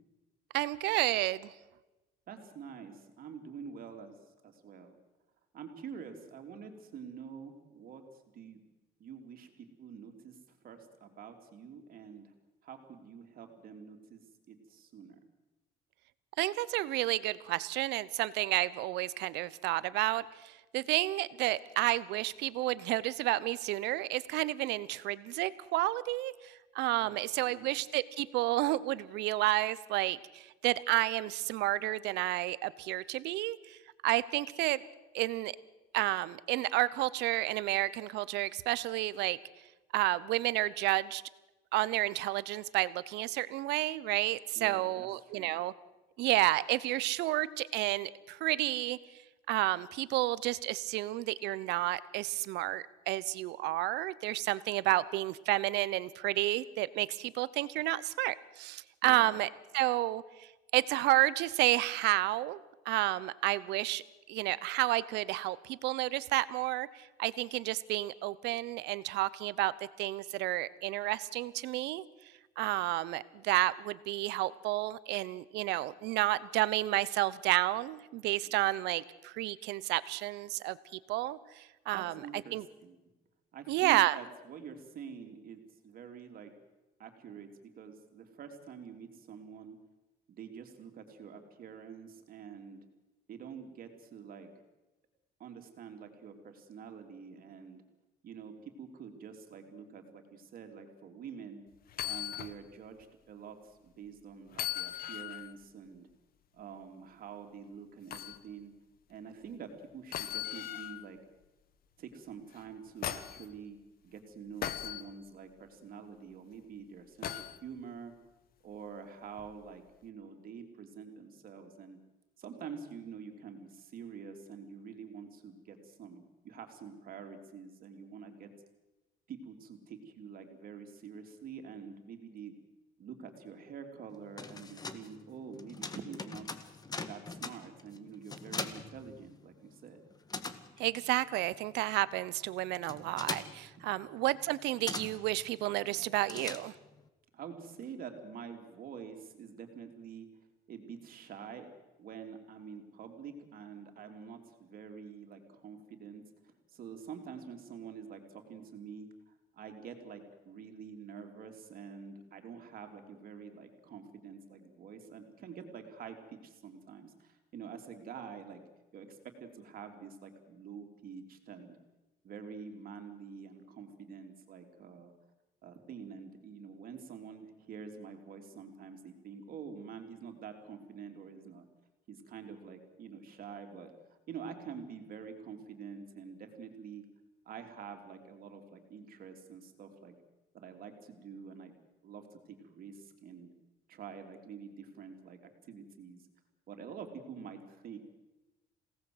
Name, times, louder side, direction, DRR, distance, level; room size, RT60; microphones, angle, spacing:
voice 1, 0.5-1.5 16.4-34.8 35.1-35.5 35.9-39.4 39.9-41.2 41.7-45.7 46.2-49.0 49.5-62.6 62.8-64.0 64.3-69.7 70.0-72.0 72.6-80.8 81.1-82.1 82.5-82.6 83.7-84.2 140.8-146.7, right 17 dB, 85° right, 18 dB, 0.9 m, -31 dB
voice 2, 2.3-5.0 5.5-8.6 9.0-12.3 12.6-15.2 27.0-27.7 44.6-45.5 59.0-59.4 78.4-78.7 81.9-83.0 83.5-86.5 87.0-87.5 87.8-89.8 90.3-92.8 93.3-94.5 95.4-97.8 98.2-101.6 102.0-106.1 106.5-108.7 109.1-111.2 112.0-113.8 114.0-118.1 118.6-122.0 122.4-128.5 129.3-132.5 133.0-136.6 137.0-140.0 147.3-150.3 150.7-151.7 152.0-159.1 159.5-168.6 168.9-171.8 172.2-175.1 175.6-181.6 182.1-183.9 184.3-187.0 187.4-190.1 190.5-191.7 192.0-193.5 193.9-196.3 196.7-198.0, right 6 dB, 60° right, 5 dB, 3.3 m, -47 dB
sound 1, 101.9-102.6 103.0-103.1 104.5-105.5 108.1-108.4 110.1-111.1 112.5-113.5 114.6-115.0 117.2-117.6 119.4-119.5, left 12 dB, 60° left, 1.6 m, -38 dB
sound 2, 134.1-139.7 140.0-147.1, left 3 dB, 25° left, 1.8 m, -43 dB
27.0 x 18.0 x 8.0 m, 1.1 s
cardioid pair, 110°, 17 cm